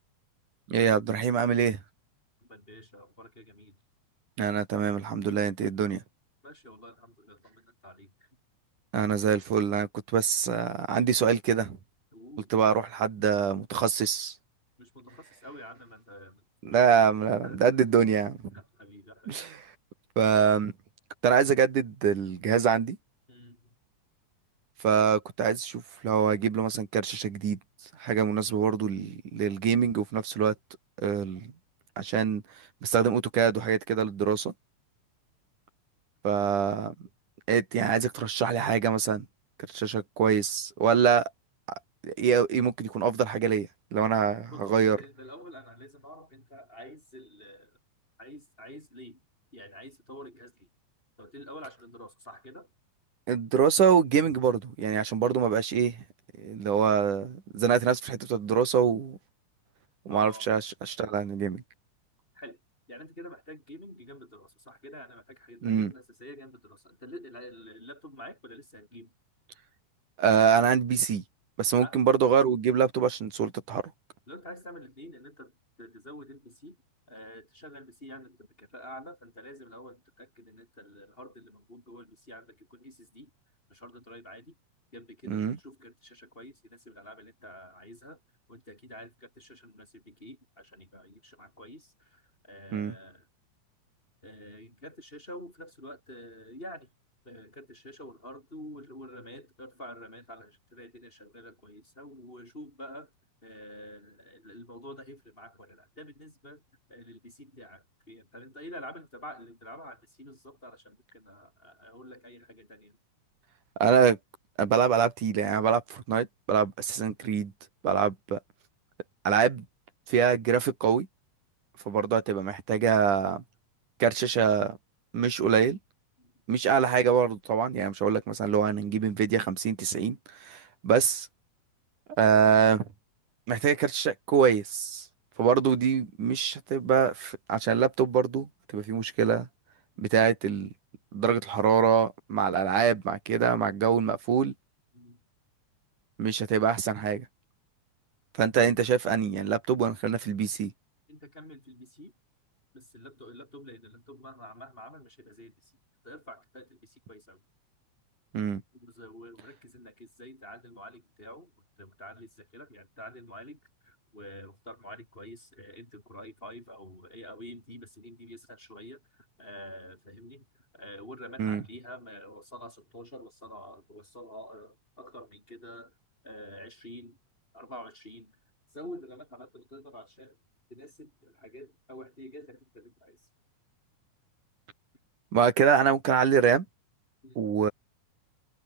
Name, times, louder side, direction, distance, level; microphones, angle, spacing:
voice 1, 0.7-1.8 4.4-6.0 8.9-11.8 12.5-14.3 16.7-18.4 19.3-19.6 20.2-20.7 21.2-23.0 24.8-27.6 28.0-30.5 31.0-31.5 32.0-32.4 32.8-34.5 36.2-36.9 37.5-39.2 39.7-41.2 42.1-45.0 53.3-56.0 56.4-59.2 60.1-61.6 65.6-65.9 70.2-71.2 71.6-73.8 85.3-85.6 92.7-92.9 113.8-114.2 114.6-117.5 117.8-118.4 119.3-119.6 120.1-121.1 121.9-123.4 124.0-124.8 125.1-125.8 126.5-130.2 130.4-131.3 132.2-132.9 133.5-135.0 135.4-139.5 140.0-140.7 141.1-144.5 146.2-147.3 148.4-150.7 158.3-158.6 171.4-171.6 185.3-186.6 187.4-187.7, right 7 dB, 85° right, 4.4 m, -25 dB
voice 2, 2.4-3.8 6.4-8.1 12.1-12.5 14.8-16.4 16.9-17.1 17.4-17.8 18.5-19.4 23.3-23.6 44.5-47.7 48.2-49.2 49.5-50.7 51.2-52.7 60.1-60.5 62.3-62.6 62.9-69.1 71.8-72.0 74.3-75.5 75.8-76.8 77.1-83.3 83.7-84.5 84.9-88.2 88.5-92.2 92.5-93.3 94.2-96.9 97.2-103.1 103.4-106.6 106.9-113.0 126.2-126.3 144.9-145.2 151.1-152.1 152.7-155.5 156.0-157.4 158.7-161.5 161.8-163.6 163.8-169.0 169.4-170.4 170.7-175.9 176.2-177.2 177.5-178.3 178.7-180.4 180.7-183.2 187.2-187.4, equal, 15° left, 6.8 m, -47 dB
omnidirectional pair, 3.5 m